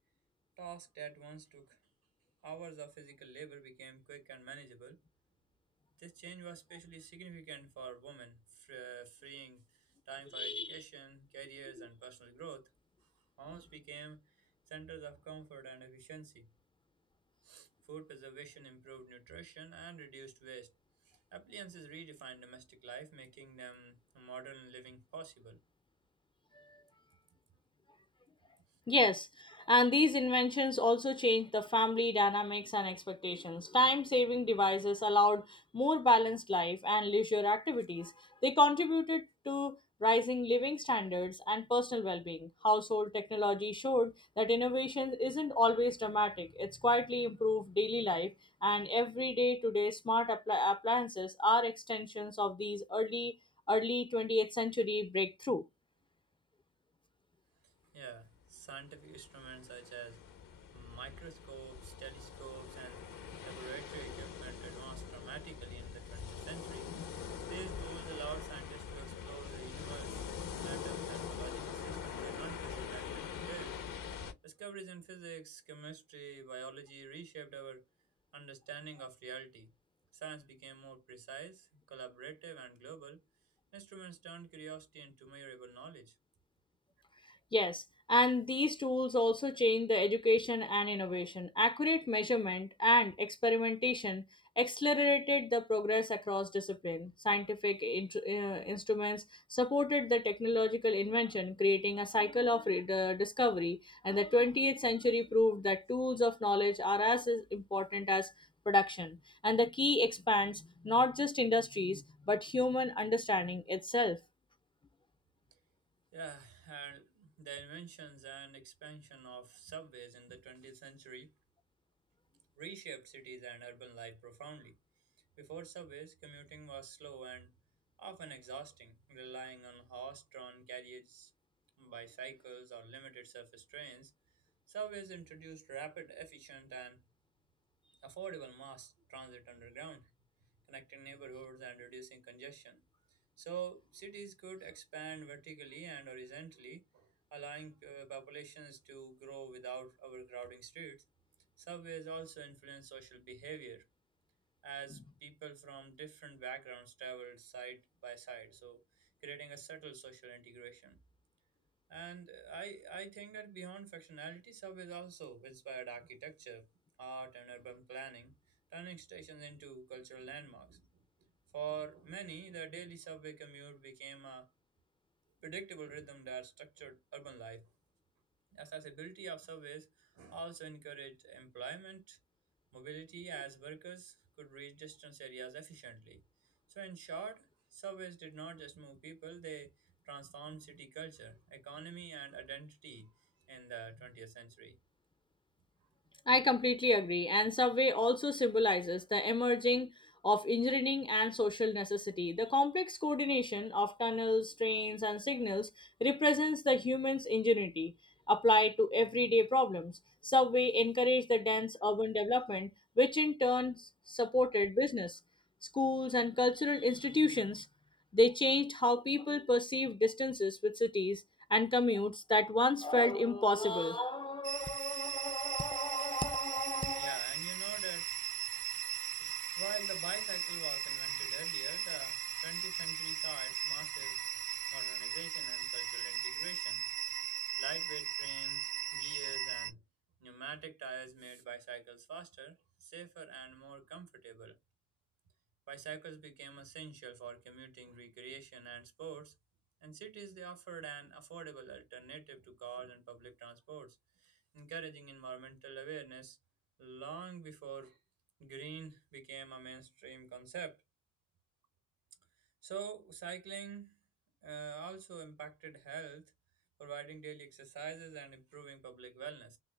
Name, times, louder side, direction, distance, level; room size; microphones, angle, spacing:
voice 1, 0.6-1.8 2.4-5.0 6.0-9.6 10.1-12.6 13.4-16.4 17.4-20.7 21.1-25.6 57.6-60.2 60.7-63.0 63.4-66.9 67.5-70.3 70.6-73.8 74.4-77.8 78.3-79.7 80.1-83.2 83.7-86.1 116.1-121.3 122.6-124.7 125.4-127.5 128.0-131.3 131.8-134.1 134.7-137.0 138.0-140.1 140.7-142.8 143.4-151.0 151.6-153.8 154.6-161.0 161.9-166.7 167.0-168.3 168.7-170.8 171.5-174.5 175.4-177.6 178.5-182.2 182.7-186.2 186.7-187.5 187.7-193.1 193.5-194.7 226.9-228.1 229.1-236.8 237.6-239.8 240.2-242.5 242.8-244.5 245.7-249.3 249.8-256.4 256.8-258.0 258.4-260.8 262.6-264.0 264.4-266.2 266.8-269.6, right 7 dB, 80° right, 1.1 m, -47 dB
voice 2, 10.4-10.7 28.9-48.3 48.6-53.4 53.7-55.6 87.5-94.2 94.6-108.3 108.7-109.2 109.4-114.2 196.3-199.9 200.2-207.9 208.3-210.0 210.2-212.7 213.0-215.2 215.6-217.7 218.1-221.2 221.5-227.2, left 2 dB, 15° left, 0.3 m, -31 dB
sound 1, 59.0-74.3, left 7 dB, 70° left, 0.8 m, -44 dB
sound 2, 224.4-239.7, right 12 dB, 65° right, 0.5 m, -38 dB
5.9 x 2.0 x 2.3 m
supercardioid pair, 50°, 34 cm